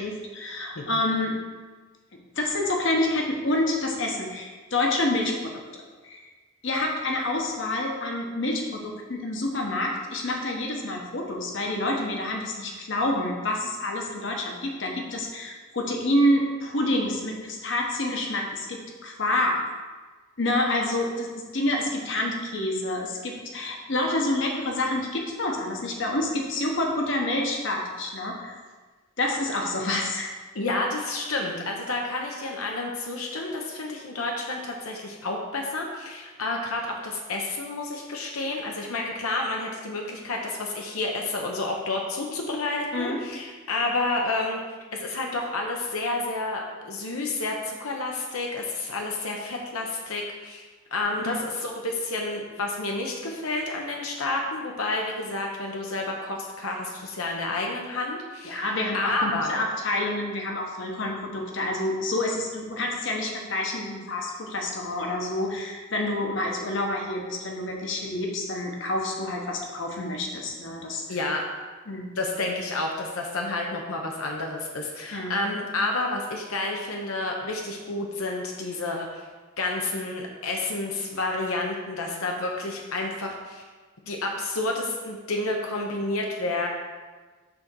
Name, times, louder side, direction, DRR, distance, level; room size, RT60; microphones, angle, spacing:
voice 1, 0.0-1.3 2.4-5.6 6.0-6.2 6.6-19.6 20.4-21.3 21.5-28.6 29.2-30.3 42.9-43.2 51.2-51.4 58.4-71.0 71.9-72.1 75.1-75.3, left 1 dB, 60° left, 1 dB, 1.0 m, -28 dB
voice 2, 30.5-44.6 44.9-50.6 50.9-58.7 58.9-59.5 71.1-71.4 72.2-79.3 79.6-83.6 84.1-86.7, left 2 dB, 85° left, 0 dB, 0.8 m, -30 dB
6.2 x 3.9 x 6.2 m, 1.4 s
head